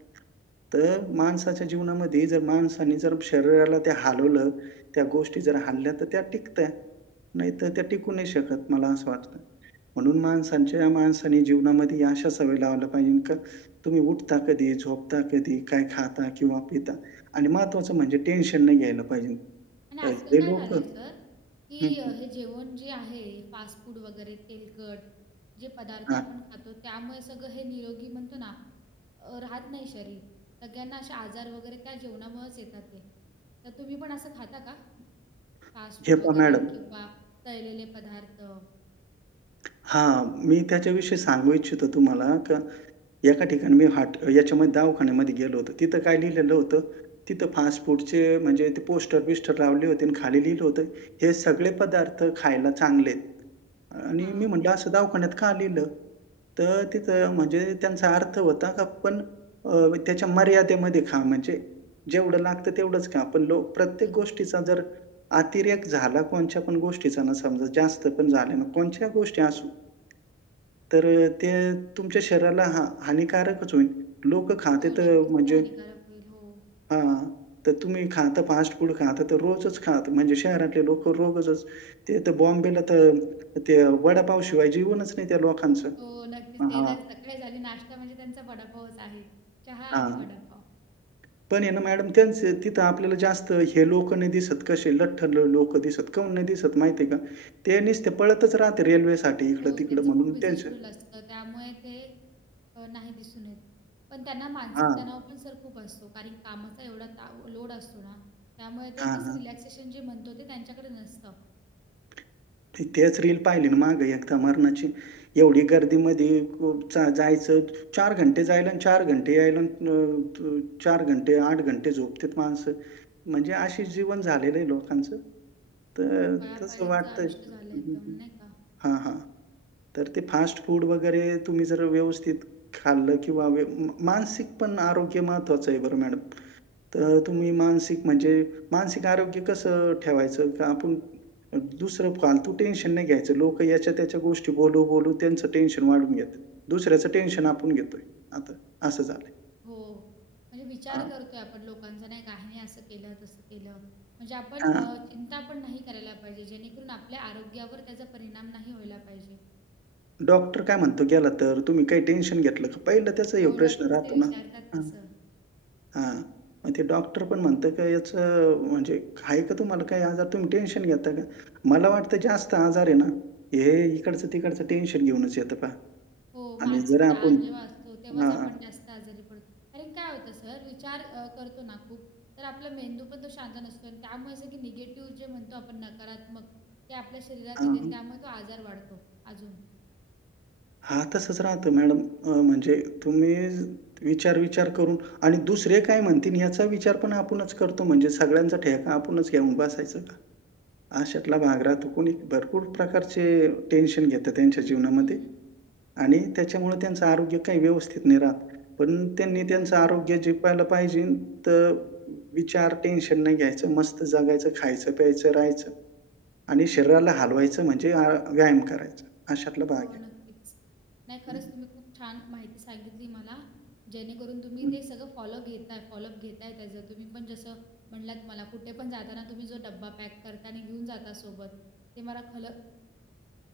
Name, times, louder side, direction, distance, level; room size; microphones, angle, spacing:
voice 1, 0.7-4.6 4.9-6.7 7.3-9.4 10.0-13.6 13.8-17.0 17.3-19.4 20.0-20.8 21.8-22.0 26.1-26.2 36.1-36.7 39.8-42.8 43.2-46.9 47.3-51.0 51.2-53.2 53.9-55.9 56.6-59.3 59.6-61.6 62.1-64.8 65.3-69.7 70.9-73.9 74.2-75.7 76.9-77.3 77.6-83.3 83.6-86.0 86.6-87.0 89.9-90.2 91.5-100.7 104.8-105.0 109.0-109.4 112.7-122.8 123.3-125.2 126.0-127.3 127.7-128.2 128.8-129.2 129.9-132.4 132.7-136.2 136.9-141.0 141.5-146.3 146.7-148.0 148.3-148.4 148.8-149.2 150.9-151.1 154.6-154.9 160.2-164.3 164.7-164.9 165.9-166.3 166.6-171.3 171.6-173.2 173.5-175.8 176.6-177.4 178.1-178.5 187.6-187.9 190.8-200.2 200.9-205.2 206.0-208.4 208.8-215.6 216.5-218.9 219.3-219.9 224.6-224.8, right 5 dB, 55° right, 0.4 m, -23 dB
voice 2, 19.9-21.1 21.7-25.0 25.6-28.5 29.2-30.2 30.6-33.0 33.6-34.8 35.7-37.1 37.4-38.7 54.2-54.5 64.0-64.4 74.8-75.1 75.5-76.6 86.0-89.3 89.6-90.6 99.6-102.1 102.7-103.6 104.1-108.2 108.6-111.4 126.4-128.5 149.6-150.0 150.5-153.8 154.2-159.4 163.4-165.1 176.3-179.4 179.7-182.0 182.4-186.5 186.9-189.0 189.2-189.6 205.0-205.3 209.3-210.1 219.8-220.1 221.1-221.7 221.9-223.4 223.9-227.6 227.9-231.5 232.0-232.5, right 1 dB, 25° right, 0.9 m, -42 dB
12.0 x 7.7 x 4.6 m
head